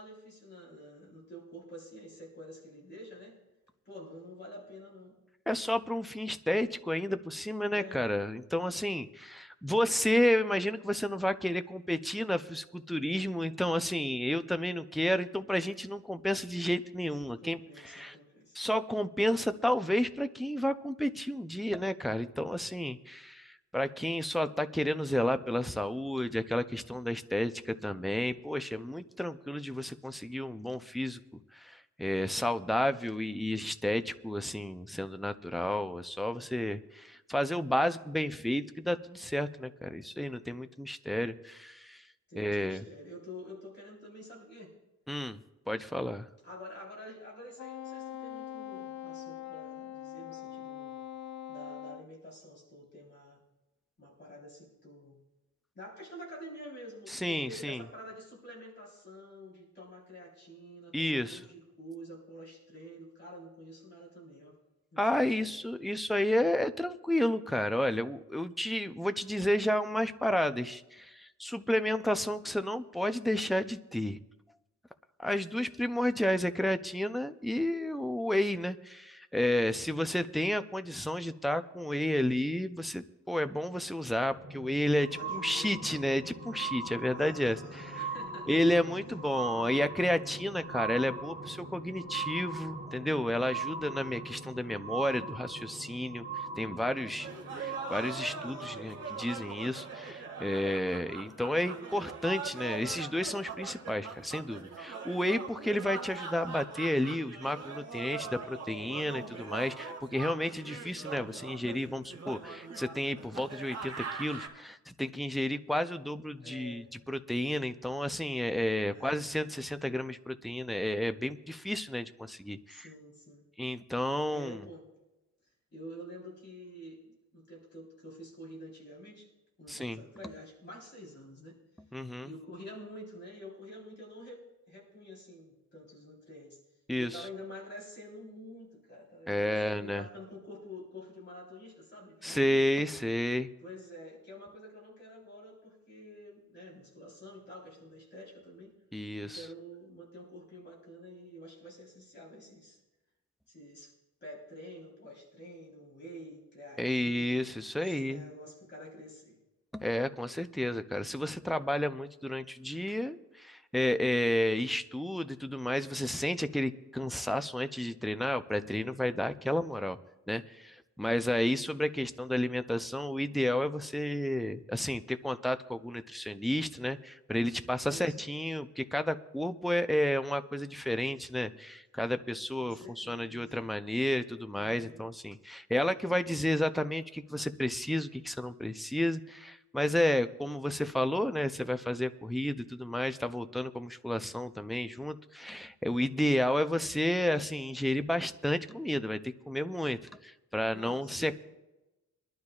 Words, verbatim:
malefício na na no teu corpo, assim, as sequelas que ele deixa, né, pô, não não vale a pena não. É só para um fim estético ainda por cima, né, É. cara? Então, assim, você, eu imagino que você não vai querer competir no fisiculturismo, então, assim, eu também não quero, então pra gente não compensa de jeito nenhum. Não Quem compensa, não compensa. só compensa talvez para quem vai competir um dia, né, cara? Então, assim, para quem só tá querendo zelar pela saúde, aquela questão da estética também, poxa, é muito tranquilo de você conseguir um bom físico, é, saudável e, e estético, assim, sendo natural. É só você fazer o básico bem feito que dá tudo certo, né, cara? Isso aí, não tem muito mistério. Tem muito É, mistério. Eu tô eu tô querendo também, sabe o quê? hum, pode falar. Agora agora agora isso aí não sei se tu tem muito assunto pra dizer no sentido da da alimentação, se tu tem uma uma parada assim que tu da questão da academia mesmo, Sim, porque essa sim. parada de suplementação, de tomar creatina, tomar um Isso. monte de coisa pós-treino, cara, eu não conheço nada também, ó, Ah, infelizmente. isso, isso aí é, é tranquilo, cara. Olha, eu, eu te, vou te dizer já umas paradas. Suplementação que você não pode deixar de ter. As duas primordiais é creatina e o whey, né? É, se você tem a condição de estar com whey ali, você, pô, é bom você usar, porque o whey ele é tipo um cheat, né? É tipo um cheat, a verdade é essa. Ele é muito bom. E a creatina, cara, ela é boa pro seu cognitivo, entendeu? Ela ajuda na minha questão da memória, do raciocínio. Tem vários, vários estudos, né, que dizem isso. É, então é importante, né? Esses dois são os principais, cara, sem dúvida. O whey porque ele vai te ajudar a bater ali os macronutrientes da proteína e tudo mais, porque realmente é difícil, né? Você ingerir, vamos supor, que você tem aí por volta de oitenta quilos, você tem que ingerir quase o dobro de, de proteína, então, assim, é, é quase cento e sessenta gramas de proteína, é, é bem difícil, né, de conseguir. Sim, sim. É, Então, pô, eu eu lembro que no tempo que eu que eu fiz corrida antigamente, uns anos sim, atrás, acho que mais de seis anos, né, e uhum, eu corria muito, né, e eu corria muito e eu não re repunha, assim, tantos nutrientes. E eu estava isso, ainda emagrecendo muito, cara, estava é, emagrecendo, estava né? ficando com corpo corpo de maratonista, sabe, Sei, musculoso. sei, Pois é, que é uma coisa que eu não quero agora porque, né, musculação e tal, questão da estética também. Eu isso. quero manter um corpinho bacana e eu acho que vai ser essencial esses esses pré-treino, pós-treino, whey, É creatina, isso, isso esse aí. negócio pro cara crescer. É, com certeza, cara. Se você trabalha muito durante o dia, é, é, estuda e tudo mais, você sente aquele cansaço antes de treinar, o pré-treino vai dar aquela moral, né? Mas aí, sobre a questão da alimentação, o ideal é você, assim, ter contato com algum nutricionista, né? Para ele te passar Isso, certinho, porque cada corpo é, é uma coisa diferente, né? Cada com pessoa funciona de certeza. outra maneira e tudo mais. Então, assim, ela que vai dizer exatamente o que que você precisa, o que que você não precisa. Mas é, como você falou, né? Você vai fazer a corrida e tudo mais, está voltando com a musculação também junto. É, o ideal é você, assim, ingerir bastante comida, vai ter que comer muito, para não Isso. ser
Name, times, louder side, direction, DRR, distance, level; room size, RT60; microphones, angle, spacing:
voice 1, 0.0-3.4 3.9-5.2 7.7-8.0 17.3-18.6 42.3-44.7 46.4-50.9 51.5-53.4 54.0-55.2 55.7-64.6 64.9-65.5 85.1-85.7 87.1-88.6 97.2-97.7 116.4-116.8 118.9-119.2 122.7-123.5 124.3-124.9 125.7-129.3 129.6-131.6 132.2-136.6 136.9-142.7 143.6-148.7 149.2-152.8 153.5-153.9 154.2-157.5 157.8-159.4 177.9-178.3 182.6-183.5 184.5-185.1 200.7-201.4, equal, 35° left, -4 dB, 3.8 m, -48 dB
voice 2, 5.5-17.6 17.8-18.2 18.5-31.2 31.5-42.0 42.3-42.8 45.1-45.4 45.7-46.3 57.1-57.8 60.9-61.4 65.0-74.2 75.2-88.0 88.5-96.3 96.6-97.3 97.6-122.9 123.6-124.6 129.7-130.0 131.9-132.3 136.9-137.2 139.3-140.0 142.2-143.5 148.9-149.4 156.8-158.2 159.7-170.0 170.3-201.4, left 1 dB, ahead, 9 dB, 0.4 m, -31 dB
Wind instrument woodwind instrument, 47.6-52.1, left 11 dB, 65° left, 0.6 m, -42 dB
sound 1, 84.3-101.1 101.9-102.0, right 3 dB, 30° right, 2.7 m, -41 dB
sound 2, 97.2-114.5, right 5 dB, 55° right, 1.9 m, -42 dB
22.5 x 12.0 x 2.4 m, 1.0 s
wide cardioid pair, 160°, 31 cm